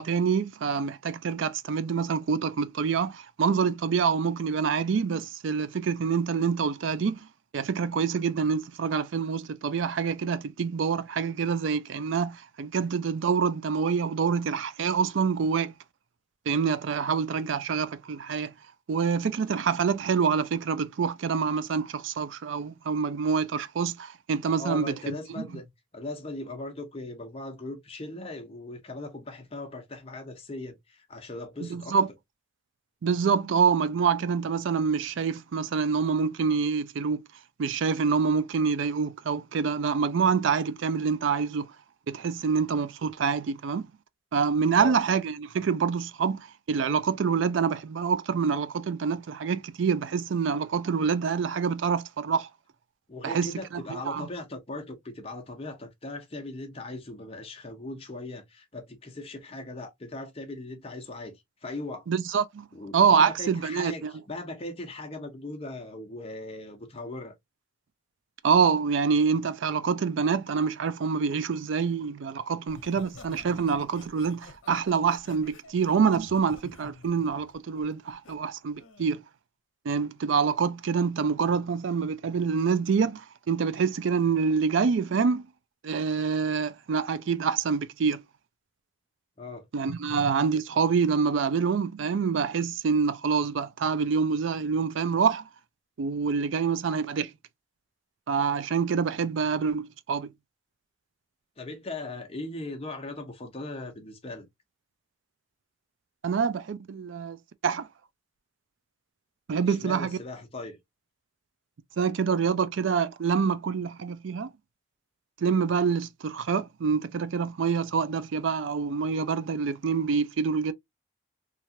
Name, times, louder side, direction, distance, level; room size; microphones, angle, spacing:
voice 1, 0.0-7.3 7.5-15.7 16.5-18.5 18.9-25.5 31.6-32.1 33.0-37.2 37.6-41.7 42.1-43.9 44.3-52.5 53.2-54.3 62.1-62.7 62.9-64.1 68.4-79.2 79.9-85.5 85.8-88.2 89.7-95.5 96.0-97.3 98.3-100.3 106.2-107.4 107.6-107.9 109.5-110.2 112.0-114.5 115.4-120.7, right 6 dB, 65° right, 0.4 m, -26 dB
voice 2, 24.6-32.0 44.7-45.0 53.1-62.0 62.7-67.3 89.4-89.7 101.6-104.5 109.7-110.8, left 2 dB, 30° left, 0.8 m, -39 dB
Laughter, 72.7-78.3 78.8-79.1, left 2 dB, 75° left, 0.9 m, -49 dB
3.0 x 2.4 x 2.8 m
head